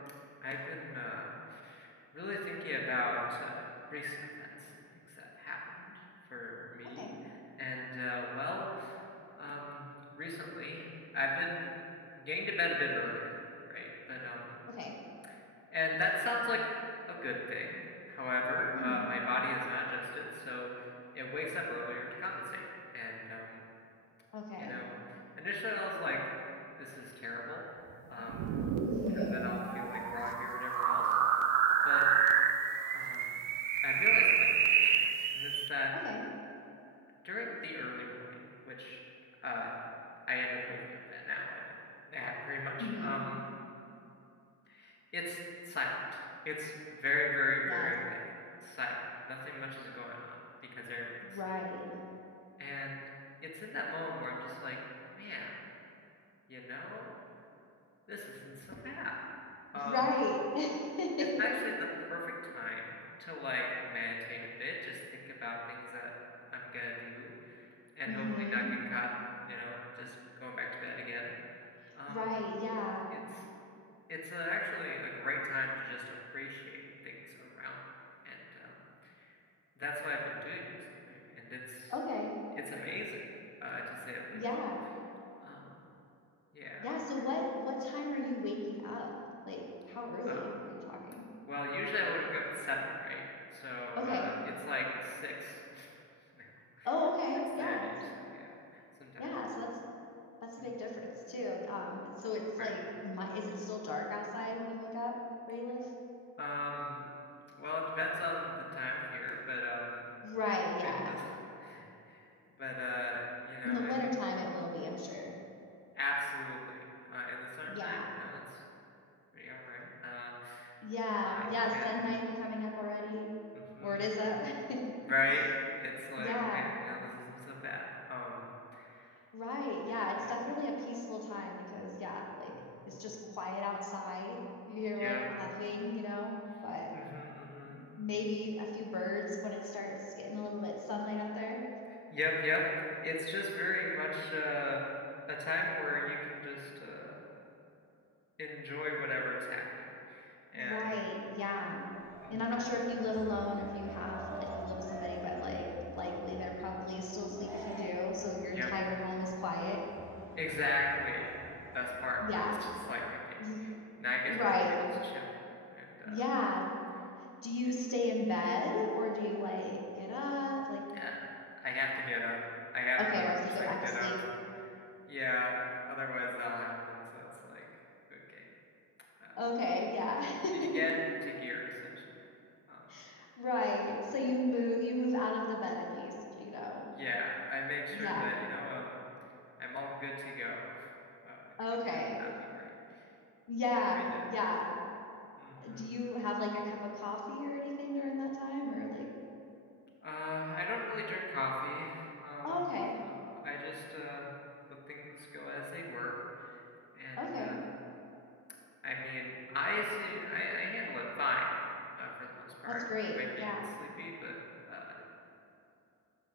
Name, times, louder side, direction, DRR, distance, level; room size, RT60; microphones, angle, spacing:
voice 1, 0.4-4.7 5.1-6.0 6.3-9.1 9.4-10.9 11.1-11.8 12.3-13.3 13.7-14.6 15.2-15.4 15.7-16.7 17.1-22.7 22.9-23.6 24.6-26.2 26.8-27.6 28.1-28.5 29.1-31.5 31.8-32.0 32.9-33.3 33.8-35.0 35.3-35.9 37.2-39.0 39.4-39.7 40.3-40.8 41.1-41.6 42.1-43.4 44.7-45.4 45.6-48.2 48.6-50.4 50.7-51.4 52.6-53.0 53.5-54.8 55.1-55.5 56.5-57.1 58.1-59.2 59.7-60.0 61.4-66.1 66.5-67.7 68.0-69.1 69.4-71.7 71.9-72.3 73.1-73.4 74.1-77.8 78.2-78.7 79.0-79.3 79.8-81.9 82.7-83.2 83.6-84.4 85.4-85.7 86.5-86.9 90.2-90.4 91.5-93.2 93.5-94.4 94.7-95.9 96.4-96.5 96.8-96.9 97.6-98.5 98.7-99.1 102.6-102.7 106.4-107.1 107.6-110.1 110.8-111.3 111.6-112.2 112.6-114.0 116.0-116.8 117.1-118.6 119.3-120.8 121.2-121.9 123.5-124.1 125.1-125.5 125.8-129.1 130.2-130.3 132.7-132.8 135.0-135.2 136.9-137.8 142.1-144.8 145.3-147.2 148.4-150.8 152.2-152.4 158.5-158.7 160.3-161.3 161.7-162.2 162.9-163.7 164.0-164.7 165.0-165.3 165.7-166.2 170.9-171.3 171.6-172.4 172.7-173.3 173.6-174.1 174.6-174.8 175.0-175.6 175.8-177.7 178.1-178.5 179.2-179.4 180.7-180.9 181.4-181.9 182.7-182.8 187.0-189.0 189.6-190.9 191.2-191.4 191.9-192.7 192.9-193.0 193.9-194.2 195.4-196.2 200.0-202.5 203.1-204.3 204.9-206.6 206.9-207.7 208.8-211.6 211.9-212.8 213.1-213.5 213.8-214.4 214.6-215.0, left 2 dB, 20° left, -2 dB, 1.3 m, -38 dB
voice 2, 18.7-19.1 24.3-24.8 28.8-29.4 36.0-36.2 42.8-43.1 47.7-47.9 51.2-51.9 59.9-61.3 68.1-68.7 72.1-73.1 81.9-82.4 84.3-84.8 86.8-89.1 89.5-91.3 94.0-94.3 96.8-97.9 99.2-99.7 100.4-105.1 105.5-105.9 110.2-111.2 113.6-115.3 117.7-118.1 120.8-123.3 123.8-124.8 126.2-126.7 129.3-132.5 132.9-134.4 134.7-136.9 138.0-141.6 150.5-151.9 152.3-159.8 162.2-162.6 163.4-163.7 164.3-164.8 166.1-166.7 167.4-170.8 173.0-174.1 179.4-180.7 182.9-187.0 187.9-188.3 191.6-192.2 193.5-194.8 195.6-199.1 202.4-203.0 207.2-207.6 212.7-213.7, left 2 dB, 40° left, 0 dB, 1.1 m, -36 dB
spaceship taking off(deep space), 28.3-35.7, right 9 dB, 45° right, 0.4 m, -29 dB
sound 1, 151.9-162.9, right 1 dB, 5° right, 0.9 m, -47 dB
6.6 x 4.0 x 5.1 m, 2.7 s
figure-of-eight pair, 45°, 49 cm